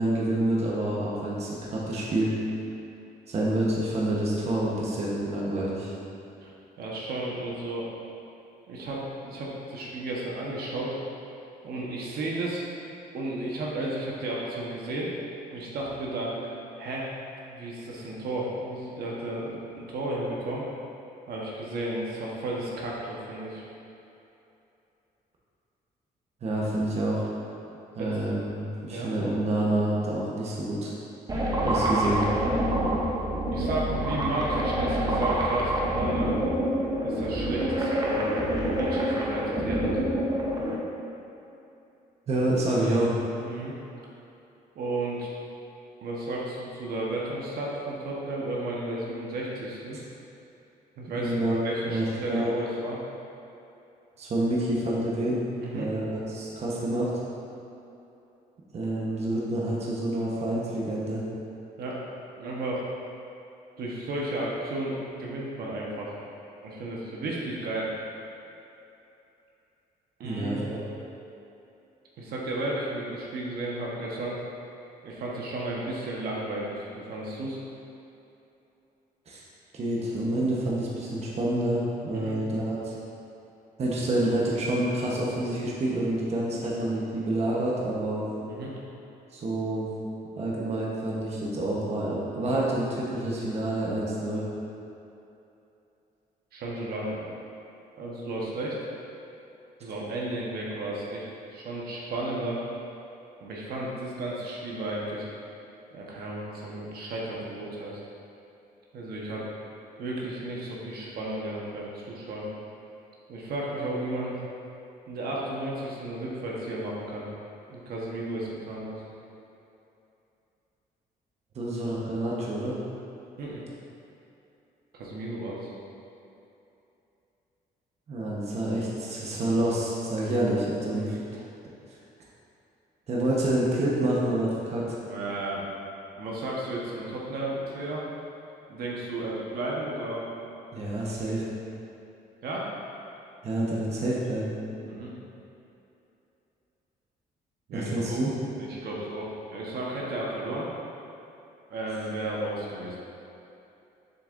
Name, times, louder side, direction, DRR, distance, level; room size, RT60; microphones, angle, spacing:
voice 1, 0.0-2.3 3.3-5.9 26.4-27.3 27.9-30.9 31.6-32.2 42.3-43.2 51.2-51.6 51.9-52.5 54.2-55.4 55.7-57.1 58.7-61.2 70.2-70.8 79.3-79.4 79.7-83.0 83.8-88.3 89.3-89.9 90.3-94.4 121.5-122.8 128.1-131.1 133.1-135.0 140.7-141.4 143.4-144.5 147.7-148.3, right 1 dB, 40° right, -5 dB, 1.0 m, -28 dB
voice 2, 6.8-7.9 8.7-11.0 11.6-12.6 13.1-15.1 15.5-16.4 16.8-17.1 17.5-20.7 21.3-23.6 28.0-28.2 28.9-29.1 33.5-36.3 37.0-40.1 43.4-43.8 44.7-45.3 46.0-50.0 51.0-53.0 55.6-55.9 61.8-62.0 62.4-62.9 63.8-66.1 66.6-67.9 70.2-70.7 72.2-74.4 75.0-77.6 82.1-82.4 88.5-88.8 96.5-97.3 98.0-98.8 99.8-102.6 103.4-105.3 105.9-108.0 108.9-109.5 110.0-112.5 113.3-114.4 115.1-117.3 117.7-119.0 123.4-123.6 124.9-125.7 130.9-131.2 135.0-135.7 136.2-138.0 138.7-140.3 141.1-141.4 142.4-142.7 144.8-145.1 147.7-148.2 148.6-150.7 151.7-153.0, right 1 dB, 70° right, -4 dB, 1.1 m, -33 dB
sound 1, 31.3-40.8, right 1 dB, 25° right, 0.7 m, -27 dB
6.9 x 6.6 x 2.6 m, 2.8 s
cardioid pair, 150°, 16 cm